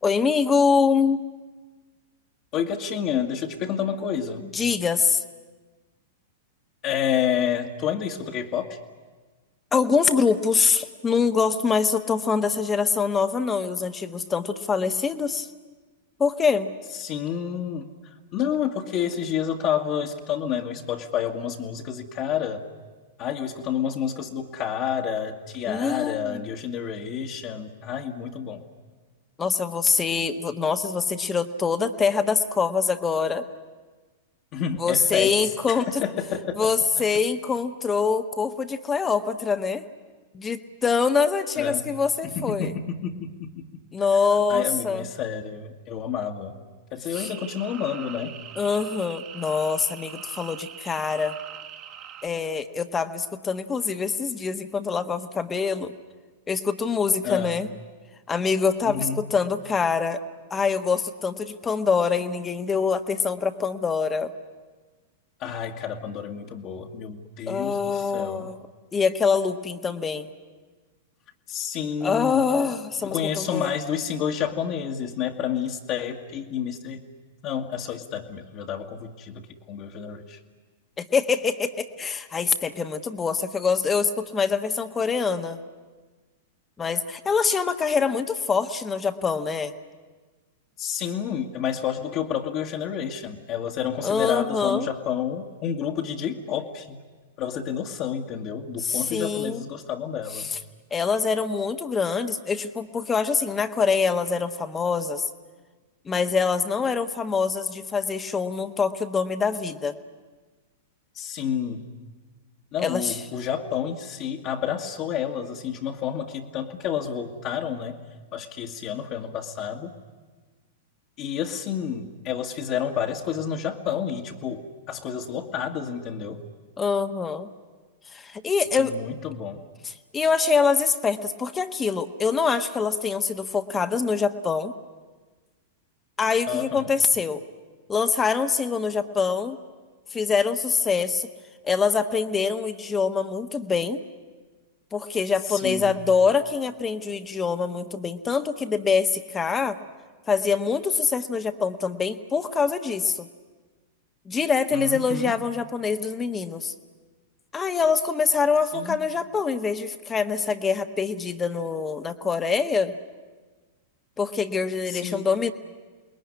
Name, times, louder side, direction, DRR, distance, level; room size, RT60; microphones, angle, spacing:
voice 1, 0.0-1.2 4.5-5.2 9.7-15.5 16.2-16.7 25.7-26.4 29.4-33.4 34.8-36.0 36.6-39.8 40.3-42.7 43.9-45.0 47.2-47.3 48.6-51.3 52.2-55.9 56.5-57.7 58.3-60.2 60.5-64.3 67.5-68.6 68.9-70.3 72.0-73.7 81.0-85.6 86.8-89.7 94.0-94.9 98.8-99.6 100.3-100.6 100.9-105.3 106.0-110.0 112.8-113.1 126.8-127.5 128.1-129.0 130.1-134.7 136.2-137.4 137.9-139.6 140.1-141.3 141.6-144.0 144.9-149.8 150.3-153.3 154.3-156.7 157.5-163.0 164.2-165.5, left 5 dB, 20° left, 8 dB, 1.4 m, -24 dB
voice 2, 2.5-4.5 6.8-8.8 16.9-17.9 18.3-22.7 23.2-28.6 34.5-36.7 41.6-41.9 42.2-43.8 44.5-46.6 46.9-48.4 57.2-57.6 58.9-59.3 65.4-68.5 71.5-72.5 73.0-77.0 77.4-80.4 90.8-97.0 97.4-100.5 111.1-111.9 112.7-118.0 118.3-119.9 121.2-126.4 128.8-129.7 136.5-136.9 145.5-145.9 154.7-155.3 158.7-159.0 164.9-165.3, left 8 dB, 40° left, -1 dB, 1.9 m, -29 dB
sound 1, 47.1-52.3, right 10 dB, 35° right, 2.1 m, -42 dB
28.5 x 21.0 x 9.8 m, 1.4 s
figure-of-eight pair, 100°, 0 cm